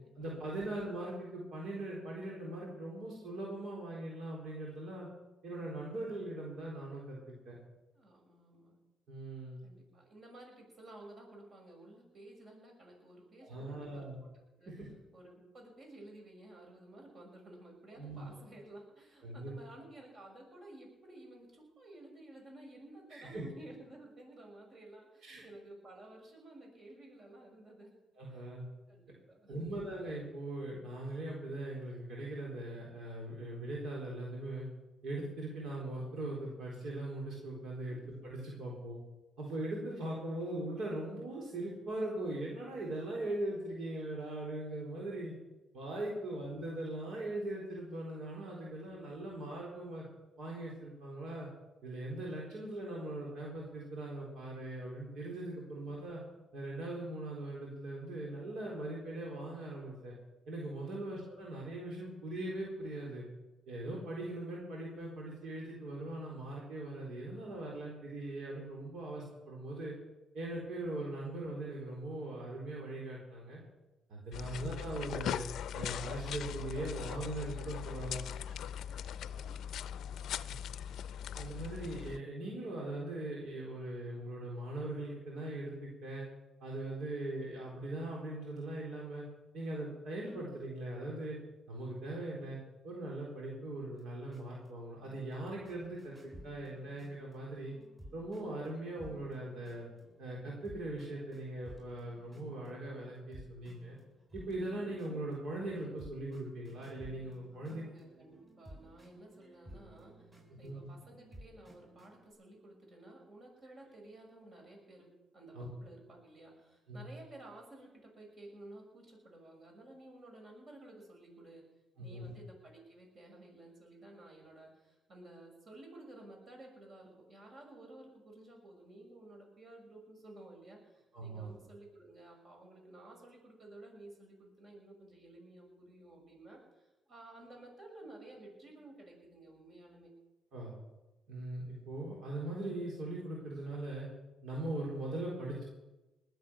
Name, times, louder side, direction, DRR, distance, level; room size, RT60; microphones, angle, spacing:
voice 1, 0.2-5.1 5.4-7.2 7.5-7.6 9.1-9.6 13.4-14.2 14.7-14.9 18.0-18.4 19.2-19.6 23.1-23.4 25.2-25.4 28.2-28.6 29.5-34.7 35.0-39.0 39.4-45.3 45.7-50.0 50.4-51.5 51.8-56.2 56.5-60.1 60.5-63.3 63.7-69.9 70.3-73.6 74.1-75.4 75.7-78.2 81.3-86.2 86.6-89.2 89.5-91.4 91.7-92.6 92.8-97.7 98.1-99.9 100.2-104.0 104.3-107.8 110.5-110.9 115.5-115.7 116.9-117.1 122.0-122.3 131.1-131.5 140.5-140.7 141.3-144.1 144.4-145.6, right 1 dB, 75° right, -3 dB, 4.1 m, -40 dB
voice 2, 7.9-8.8 9.6-14.1 14.3-14.7 15.1-27.9 28.3-28.4 28.9-29.8 37.8-37.9 60.9-61.1 74.3-74.7 78.5-78.6 78.9-80.7 107.5-115.1 115.3-121.7 122.0-140.1, right 1 dB, 50° right, 1 dB, 6.2 m, -54 dB
sound 1, 74.3-82.2, left 9 dB, 75° left, 0.5 m, -40 dB
sound 2, 93.9-112.3, right 1 dB, 25° right, 7.1 m, -56 dB
20.0 x 8.0 x 7.4 m, 1.1 s
cardioid pair, 90°, 0 cm